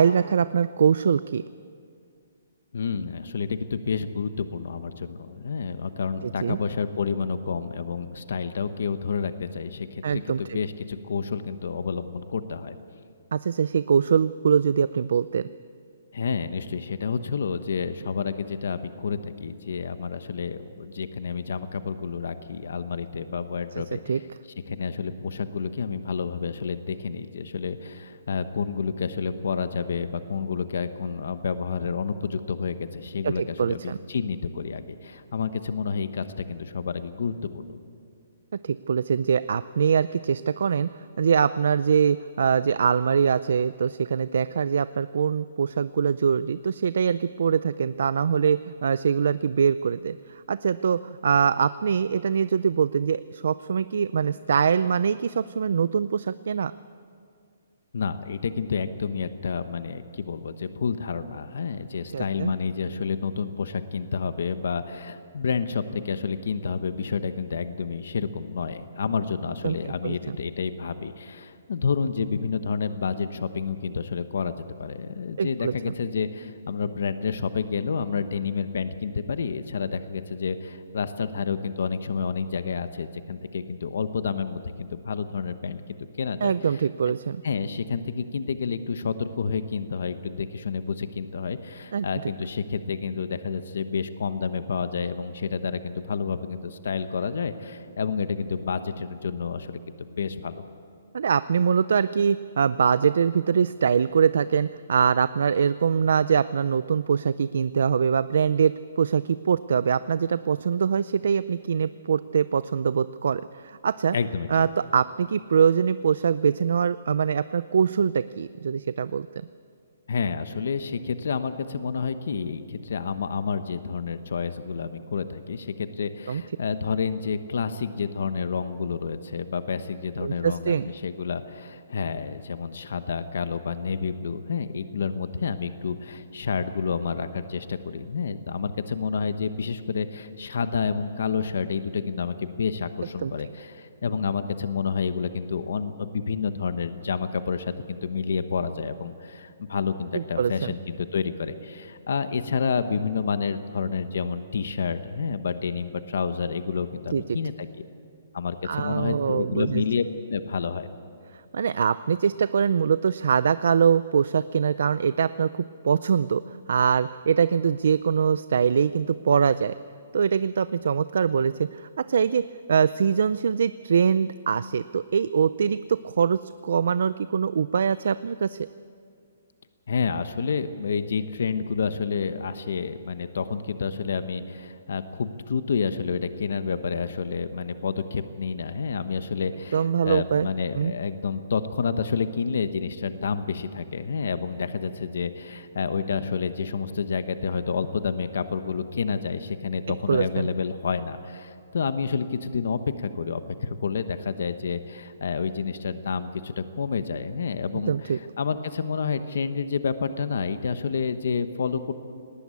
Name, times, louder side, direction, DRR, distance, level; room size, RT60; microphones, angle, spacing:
voice 1, 0.0-1.4 6.2-6.6 10.0-10.6 13.3-15.5 24.1-24.2 33.2-34.0 38.6-40.9 41.2-50.2 50.5-56.7 62.1-62.5 69.6-69.8 70.0-70.2 75.4-75.7 86.4-87.4 91.9-92.1 101.1-114.2 114.5-119.3 126.3-126.4 130.2-130.9 143.2-143.3 150.1-150.7 157.1-157.2 158.6-159.8 161.5-166.4 166.7-169.7 170.1-172.4 172.7-178.6 189.7-190.5 190.8-190.9 199.9-200.5 207.7-208.2, right 7 dB, 60° right, 16 dB, 0.4 m, -23 dB
voice 2, 2.7-12.8 16.1-24.2 24.7-37.7 57.9-85.8 86.2-86.8 87.4-99.8 100.2-100.6 114.1-114.5 120.1-157.7 158.3-160.0 160.3-160.9 179.9-211.9, left 5 dB, 65° left, 11 dB, 1.1 m, -29 dB
18.5 x 18.5 x 8.5 m, 2.4 s
hypercardioid pair, 175°, 0 cm